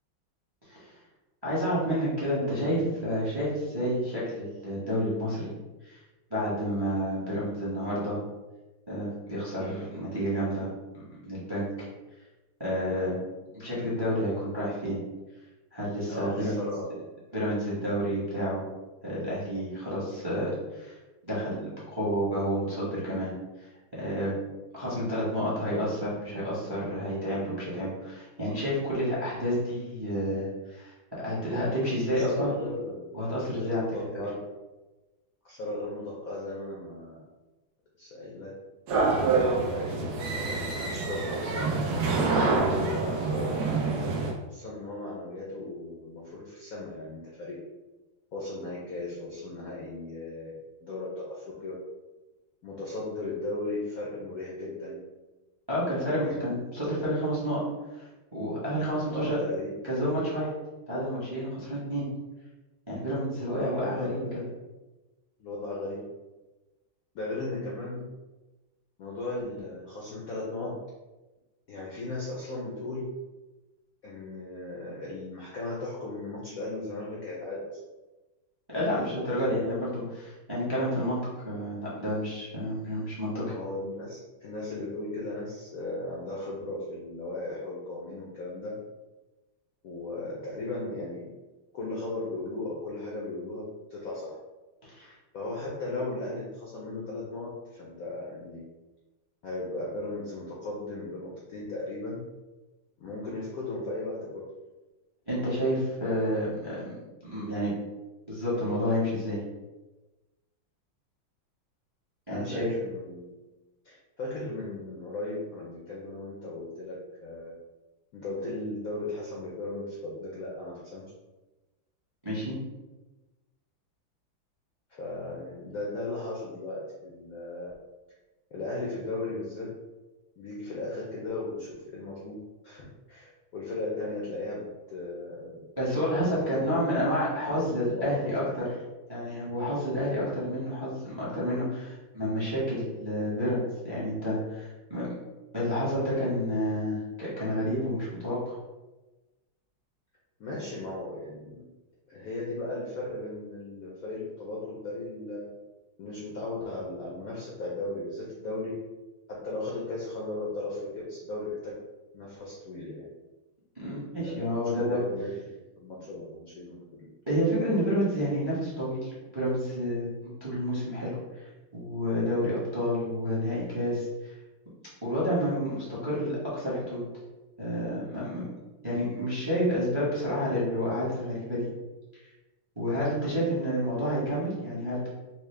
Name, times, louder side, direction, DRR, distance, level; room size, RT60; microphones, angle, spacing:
voice 1, 1.4-5.5 5.8-6.0 6.3-8.2 8.9-10.7 10.9-11.9 12.6-13.1 13.5-15.0 15.7-16.6 17.3-18.6 19.0-20.9 21.2-23.4 23.9-24.3 24.7-30.9 31.2-32.5 33.1-33.9 55.7-57.6 57.9-58.1 58.3-59.4 59.8-60.5 60.9-62.0 62.9-64.2 78.7-81.2 81.4-83.4 94.8-95.1 105.3-106.9 107.2-107.7 108.3-109.4 112.3-112.7 122.2-122.5 135.8-138.6 139.1-145.1 145.5-148.5 163.8-165.0 167.3-174.3 175.0-177.0 177.6-178.5 178.8-181.7 182.8-185.1, equal, 25° right, -8 dB, 0.6 m, -30 dB
voice 2, 16.1-17.1 32.1-33.2 33.5-34.4 35.4-37.2 38.0-38.5 39.6-43.6 44.5-47.6 48.3-50.5 50.8-51.7 52.6-55.0 56.2-56.5 59.1-59.7 63.5-64.4 65.4-66.1 67.1-68.1 69.0-70.8 71.7-73.1 74.0-77.8 78.8-79.6 83.5-88.8 89.8-91.3 91.7-94.4 95.3-97.5 97.8-98.6 99.4-102.2 103.0-104.5 112.3-113.3 113.8-117.0 117.2-117.5 118.1-121.0 124.9-127.7 128.5-129.7 130.4-135.6 136.3-136.8 137.5-138.5 150.4-151.7 152.1-155.5 156.0-158.7 159.3-161.8 162.1-163.1 164.2-165.5 165.8-166.8, left 2 dB, 70° left, -4 dB, 0.8 m, -36 dB
sound 1, 38.9-44.3, right 3 dB, 70° right, 1.0 m, -27 dB
4.4 x 2.2 x 3.2 m, 1.1 s
omnidirectional pair, 2.2 m